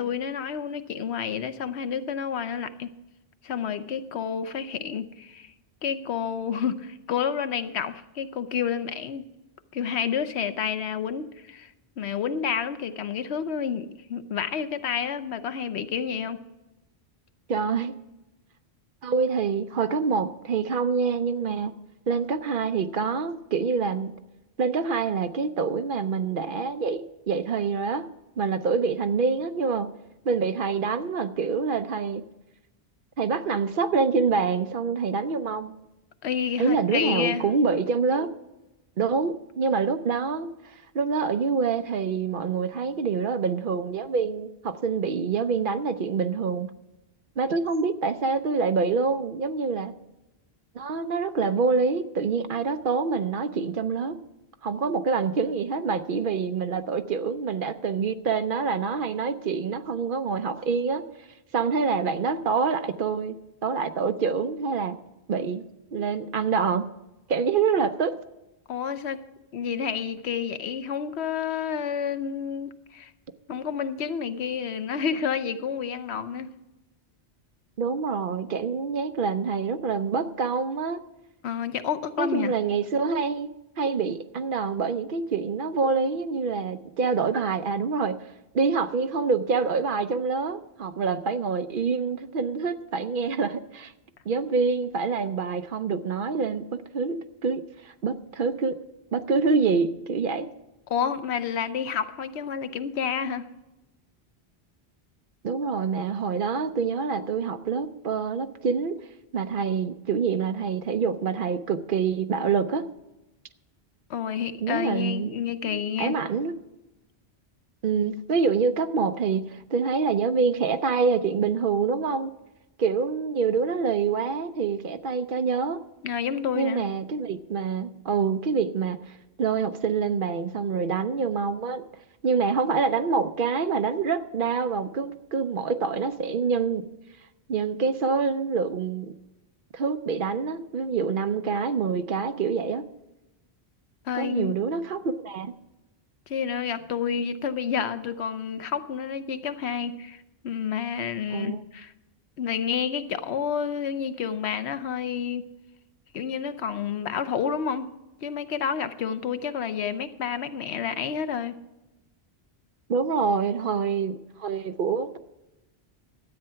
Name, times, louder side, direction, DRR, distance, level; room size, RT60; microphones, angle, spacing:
voice 1, 0.0-2.9 3.4-5.5 5.8-9.2 9.7-16.4 36.2-37.4 68.7-69.2 69.5-73.1 73.5-76.5 81.4-82.5 100.9-103.4 114.1-116.1 126.0-126.8 144.0-144.5 146.3-151.9 152.4-155.4 156.1-157.9 158.2-161.6, left 7 dB, 85° left, 11 dB, 1.0 m, -29 dB
voice 2, 17.5-17.9 19.0-21.7 22.1-24.1 24.6-28.0 28.4-29.9 30.2-32.2 33.2-35.8 36.6-38.3 39.0-46.7 47.4-49.9 50.7-54.1 54.6-61.0 61.5-63.3 63.6-65.0 65.3-65.6 65.9-66.8 67.3-68.2 77.8-81.0 82.2-83.5 83.8-88.2 88.5-93.9 94.3-96.7 96.9-98.8 99.1-100.5 105.4-108.9 109.3-112.8 114.6-115.4 115.6-116.5 117.8-122.3 122.8-125.8 126.5-131.9 132.2-136.8 137.5-139.1 139.7-142.8 144.1-145.5 151.3-151.6 162.9-165.2, right 5 dB, 60° right, 10 dB, 0.8 m, -26 dB
13.0 x 8.8 x 5.7 m, 0.99 s
omnidirectional pair, 1.1 m